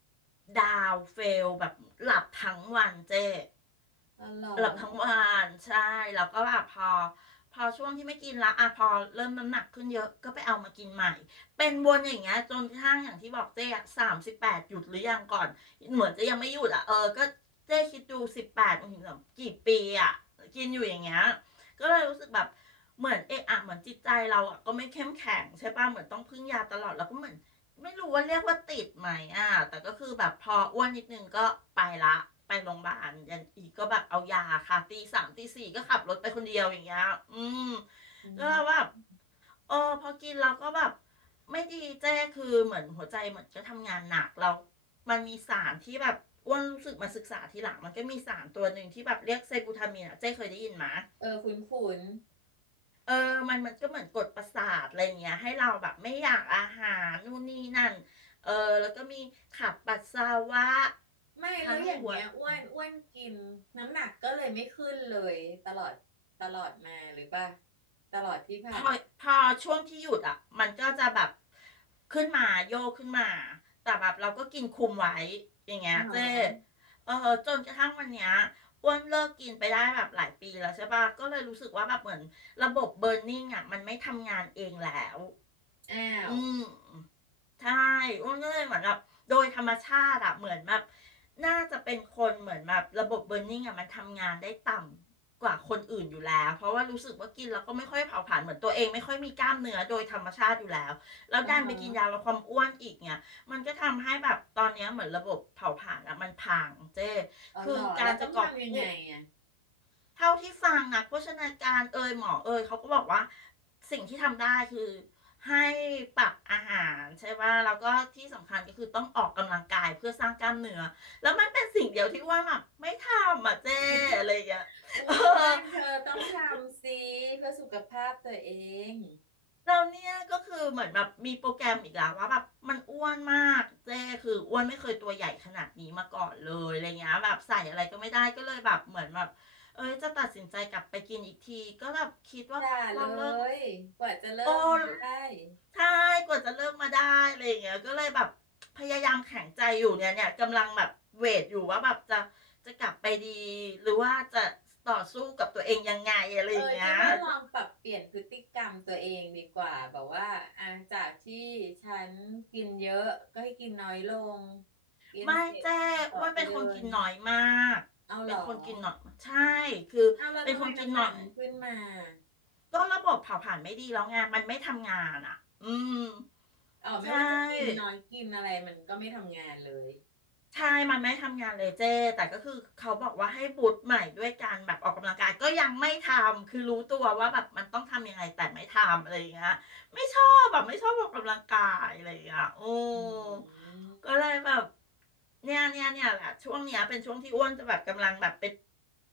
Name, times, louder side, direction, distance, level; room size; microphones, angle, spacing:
voice 1, 0.5-3.4 4.6-7.1 7.5-17.3 17.7-22.5 23.0-27.4 27.8-32.2 32.5-38.9 39.7-40.9 41.5-44.6 45.1-46.2 46.5-51.0 53.1-58.0 58.4-59.3 59.5-60.9 61.7-62.2 68.7-71.3 71.6-71.7 72.1-73.6 73.9-75.4 75.7-76.5 77.1-78.5 78.8-85.3 86.2-87.0 87.6-89.0 89.3-90.8 91.4-95.0 95.4-108.5 108.7-108.8 110.2-113.5 113.9-115.0 115.4-125.6 126.1-126.3 129.7-139.3 139.8-142.6 142.9-143.3 144.4-145.0 145.7-148.3 148.8-152.2 152.8-154.5 154.9-157.2 165.2-167.8 168.3-170.2 170.4-171.1 172.7-175.3 175.6-176.2 177.0-177.8 180.5-193.7 194.0-194.7 195.4-198.5, left 4 dB, 10° left, 1.3 m, -30 dB
voice 2, 4.2-4.8 38.2-38.6 51.2-52.2 61.4-66.0 66.4-67.6 68.1-68.9 75.8-76.6 85.9-86.4 101.4-102.0 107.5-109.3 123.9-124.1 125.0-129.2 142.6-145.6 156.5-164.6 165.1-165.6 166.1-167.0 168.1-168.8 170.2-172.2 176.8-180.0 192.9-194.0, right 3 dB, 65° right, 1.0 m, -36 dB
2.6 x 2.2 x 3.5 m
figure-of-eight pair, 90°, 0 cm